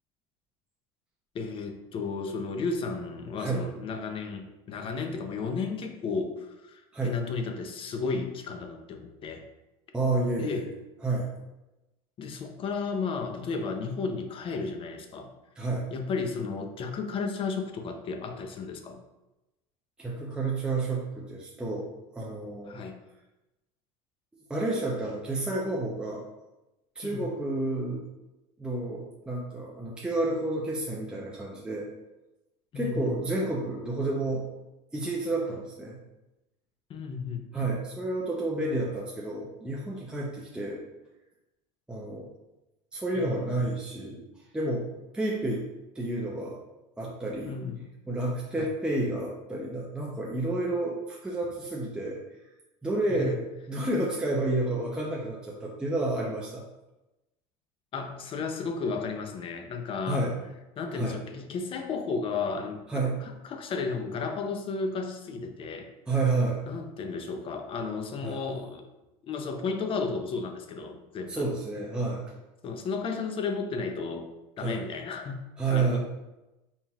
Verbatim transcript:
えーっと、その、リュウさんは、その、はい。長年、長年っていうか、もうよねん結構、はい。港に立ってすごい期間だなって思って。ああ、いえいえ。で、はい。で、そこから、まあ、例えば日本に帰るじゃないですか。はい。やっぱり、その、逆カルチャーショックとかってあったりするんですか？逆カルチャーショックですと、あの、はい。マレーシアってあの決済方法が中国のなんかあの キューアール コード決済みたいな感じで、うん、結構全国どこでも一律だったんですね。うん、うん、はい。それはとても便利だったんですけど、日本に帰ってきて、あの、そういうのがないし、でも、ペイペイっていうのがあったり、うん、うん。楽はい。天ペイがあったりな、なんかいろいろ複雑すぎて、どれ、どれを使えばいいのか分かんなくなっちゃったっていうのはありました。あ、それはすごくわかりますね。なんか、はい。なんて言うんでしょう。はい。決済方法が、あのはい。か各社でもガラパゴス化しすぎてて、はいはなんて言うんでしょうか。あの、そい。はい。の、まあ、そのポイントカードとかもそうなんですけど、全部。そうですね。はそのその会社のそれ持ってないとい。ダはい。メみたいな。はいなんか、はい。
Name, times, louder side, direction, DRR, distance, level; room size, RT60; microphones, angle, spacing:
voice 1, 1.3-9.5 10.4-10.7 12.2-15.3 15.9-19.0 22.7-22.9 27.0-27.2 32.7-33.2 36.9-37.5 43.2-43.5 47.5-47.9 48.6-48.7 53.1-53.4 57.9-60.3 60.8-65.9 66.7-68.8 69.2-71.4 72.6-74.3 74.6-76.0, left 4 dB, 40° left, 6 dB, 0.6 m, -33 dB
voice 2, 9.9-10.6 11.0-11.3 15.6-15.8 20.0-21.9 22.1-22.8 24.5-26.3 27.0-28.1 28.6-31.9 32.7-34.5 34.9-36.0 37.5-40.8 41.9-42.3 42.9-44.2 44.5-44.9 45.1-45.6 45.9-46.6 47.0-47.6 48.1-52.2 52.8-53.4 53.7-56.6 60.1-60.4 60.9-61.2 62.9-63.1 66.1-66.6 68.2-68.4 71.3-72.2 74.6-74.8 75.6-76.0, right 2 dB, 5° right, -4 dB, 0.6 m, -30 dB
4.2 x 3.7 x 2.3 m, 0.99 s
supercardioid pair, 110°, 15 cm